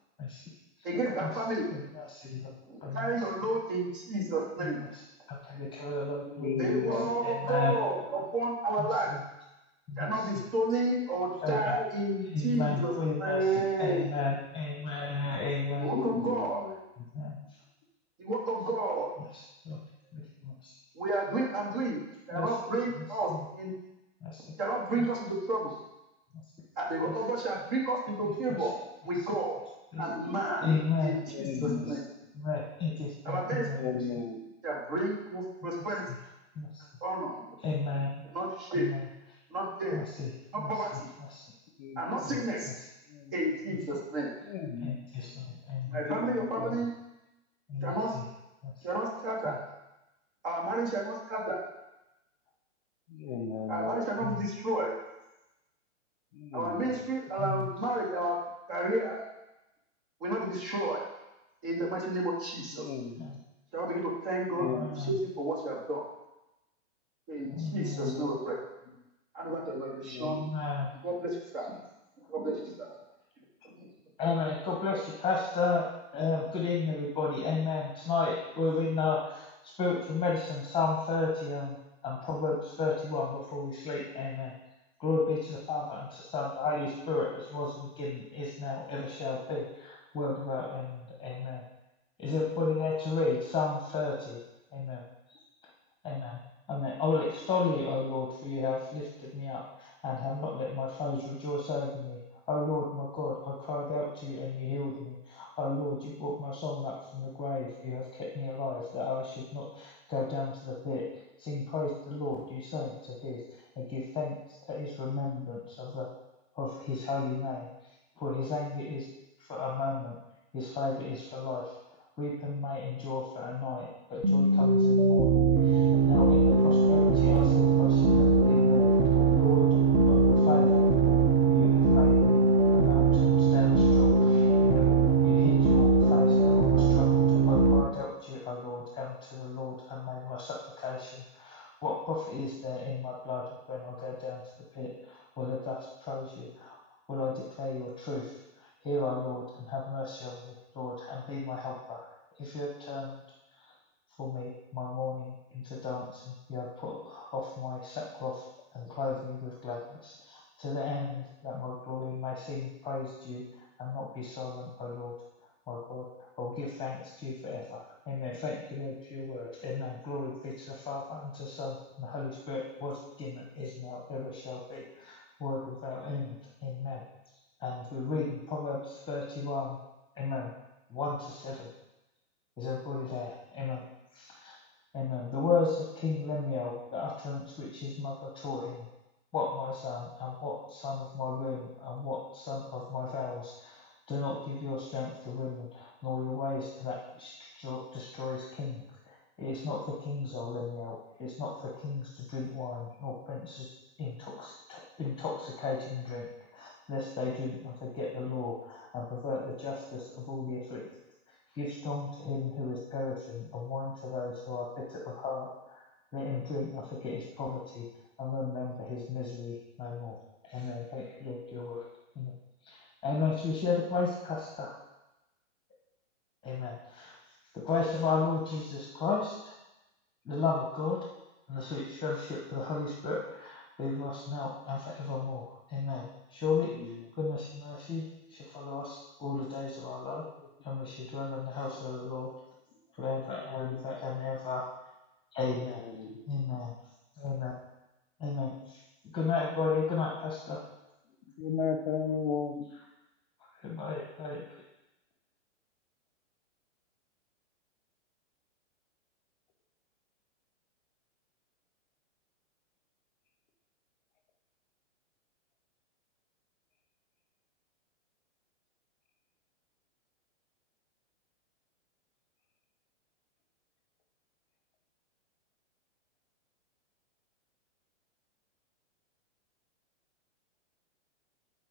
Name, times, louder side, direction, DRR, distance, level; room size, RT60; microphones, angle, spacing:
voice 1, 0.8-1.7 2.7-4.9 6.6-9.1 10.0-14.1 15.8-16.6 18.2-19.1 20.9-22.0 22.3-23.7 24.6-25.7 26.8-28.8 29.0-29.6 30.0-30.8 31.0-32.0 33.2-33.7 34.6-36.0 37.0-37.5 38.3-38.9 39.5-40.0 40.5-41.1 42.0-42.7 43.3-44.3 45.9-46.9 47.8-48.2 48.8-49.6 50.4-51.6 53.7-54.9 56.5-58.4 58.7-59.2 60.2-61.0 61.6-62.9 63.7-64.7 65.4-66.0 67.3-68.6 69.3-70.4 71.0-71.8 72.3-72.9 73.8-73.9, right 1 dB, 45° right, -3 dB, 3.2 m, -32 dB
voice 2, 1.7-2.5 2.8-3.1 4.6-4.9 5.3-6.9 7.2-7.8 8.8-9.2 9.9-10.1 11.4-11.7 12.3-16.0 17.1-17.4 19.3-19.8 20.1-20.7 22.3-22.5 23.0-23.5 24.2-24.4 27.0-27.1 29.9-30.0 30.6-31.2 31.6-31.8 32.4-33.9 36.6-36.8 37.6-38.2 38.8-39.0 39.9-40.3 40.6-41.0 41.3-41.4 44.8-45.9 46.6-46.8 47.7-48.2 48.6-48.7 49.4-49.6 54.2-54.4 57.4-57.7 63.2-63.4 64.6-65.2 67.5-68.1 70.2-70.9 74.2-75.9 76.1-81.8 82.0-84.5 85.0-91.6 92.2-94.4 94.7-95.0 96.0-96.4 96.7-102.2 102.5-111.0 111.4-113.4 113.8-114.3 114.7-116.1 116.5-117.7 118.2-119.1 119.5-120.1 120.5-121.6 122.2-128.9 129.4-129.7 130.1-130.8 131.5-132.4 132.7-134.9 135.2-144.4 144.7-146.8 147.1-148.3 148.8-152.1 152.4-153.2 154.2-158.4 158.7-163.4 163.8-165.1 165.7-166.0 166.4-167.8 168.1-177.0 177.6-179.8 180.2-180.5 180.9-181.7 182.6-183.8 184.2-184.6 184.9-188.8 189.3-198.8 199.4-203.7 204.0-206.3 206.5-210.8 211.6-215.8 216.1-217.8 218.2-220.2 220.5-221.9 222.2-222.3 223.0-224.7 226.4-227.2 227.5-229.5 230.3-231.0 231.5-236.0 236.3-236.7 237.2-238.0 238.3-240.2 240.6-242.3 243.0-244.6 245.3-245.8 246.3-246.7 247.2-247.6 248.2-248.8 249.1-250.6 253.6-254.4, left 4 dB, 15° left, -1 dB, 1.1 m, -34 dB
voice 3, 6.3-7.1 15.8-16.8 31.2-32.0 33.6-34.5 41.8-42.5 43.1-43.3 44.4-45.0 45.3-45.4 45.9-46.8 53.1-54.1 56.3-57.0 62.7-63.3 64.5-64.8 67.6-68.4 70.0-70.3 177.9-178.3 236.7-237.0 241.7-241.8 243.3-243.8 245.6-246.3 251.4-252.7, left 6 dB, 40° left, 6 dB, 0.7 m, -36 dB
sound 1, 124.2-137.8, right 3 dB, 30° right, 0.9 m, -22 dB
11.0 x 4.5 x 4.8 m, 0.93 s
hypercardioid pair, 135°, 37 cm